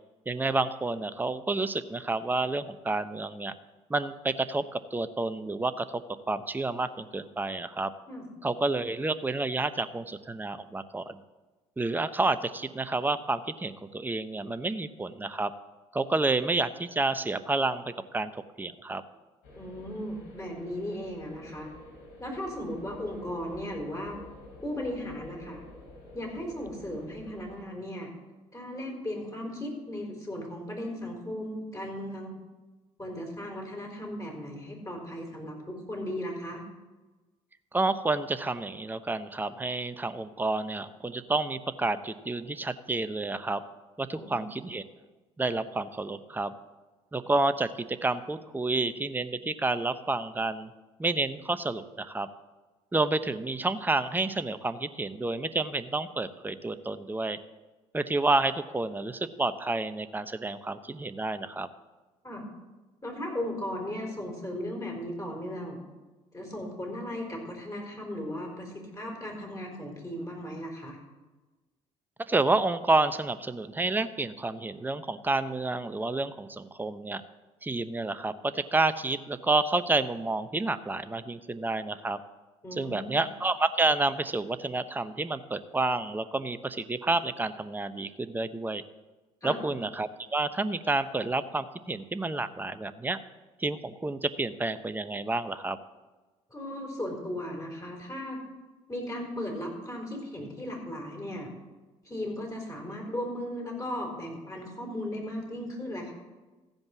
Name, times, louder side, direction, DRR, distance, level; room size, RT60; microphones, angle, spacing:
voice 1, 0.3-3.5 3.9-6.0 6.3-7.9 8.4-11.2 11.8-15.5 15.9-17.8 18.1-19.0 37.7-43.6 44.0-44.8 45.4-46.5 47.1-50.7 51.0-52.3 52.9-57.4 57.9-61.7 72.3-77.2 77.6-82.2 82.8-88.8 89.4-93.2 93.6-95.8, right 2 dB, 10° right, 12 dB, 0.7 m, -29 dB
sound 1, 19.4-27.6, left 1 dB, 75° left, 3.3 m, -49 dB
voice 2, 19.6-21.7 22.2-24.2 24.6-25.6 26.1-28.1 28.5-32.3 33.0-36.6 44.1-44.5 62.2-62.4 63.0-65.8 66.3-71.0 82.6-83.2 89.4-89.6 96.5-98.4 98.9-101.5 102.0-106.1, left 1 dB, 20° left, 1 dB, 4.5 m, -36 dB
14.5 x 5.3 x 7.2 m, 1.2 s
hypercardioid pair, 55°, 16 cm